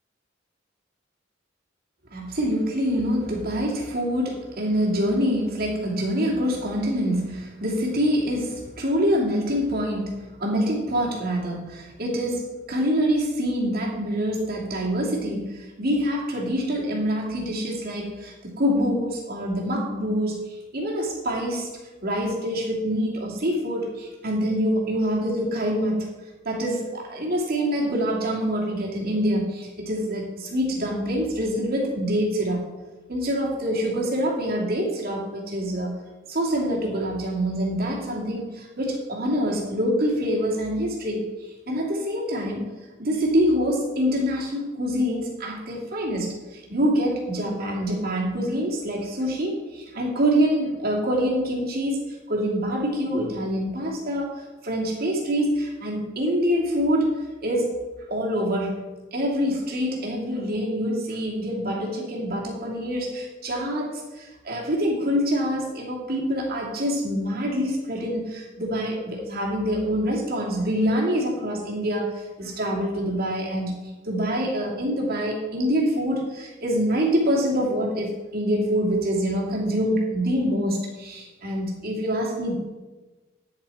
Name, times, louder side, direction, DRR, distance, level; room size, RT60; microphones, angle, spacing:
voice 1, 2.1-21.7 22.0-26.1 26.4-32.7 33.1-36.0 36.3-41.3 41.7-42.7 43.0-57.1 57.4-57.7 58.1-82.5, equal, 55° right, -2 dB, 2.6 m, -25 dB
9.9 x 7.4 x 4.8 m, 1.2 s
head